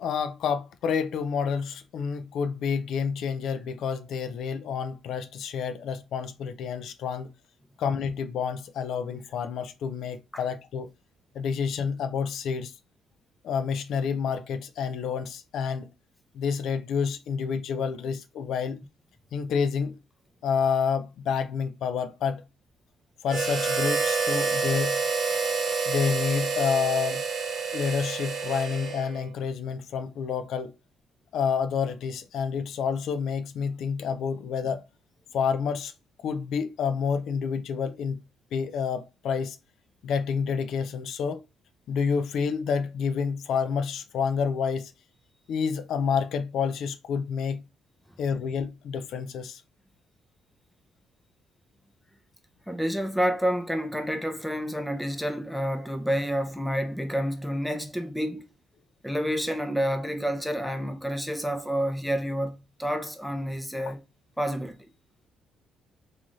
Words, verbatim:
Uh, cooperative models um, could be game changer because they rely on trust, shared responsibility, and strong community bonds, allowing farmers to make collective decisions about seeds, uh, machinery, markets, and loans. And this reduce individual risk while increasing uh, bargaining power. But for such groups, too, they they need uh, leadership training and encouragement from local uh, authorities, and it also makes me think about whether farmers could be uh, more individual in pay, uh, price getting dedication. So, do you feel that giving farmers stronger voice is a market policies could make a real differences? A digital platform can contact frames and a digital uh, to buy of might becomes to next big elevation and uh, agriculture. I am curious of uh, hear your thoughts on this uh, possibility.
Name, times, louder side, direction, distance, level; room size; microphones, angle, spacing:
voice 1, 0.0-7.3 7.8-10.9 11.3-12.7 13.4-15.9 16.3-18.8 19.3-20.0 20.4-22.4 23.2-25.0 25.9-27.2 27.7-30.7 31.3-34.8 35.3-35.9 36.2-38.2 38.5-39.6 40.0-41.4 41.9-44.9 45.5-47.6 48.2-49.6 63.9-64.0, left 6 dB, 65° left, 0.4 m, -29 dB
Harmonica, 23.3-29.3, right 4 dB, 45° right, 1.2 m, -28 dB
voice 2, 52.7-58.5 59.0-64.0 64.4-64.8, equal, ahead, 0.6 m, -29 dB
3.8 x 2.5 x 3.0 m
cardioid pair, 130°, 0 cm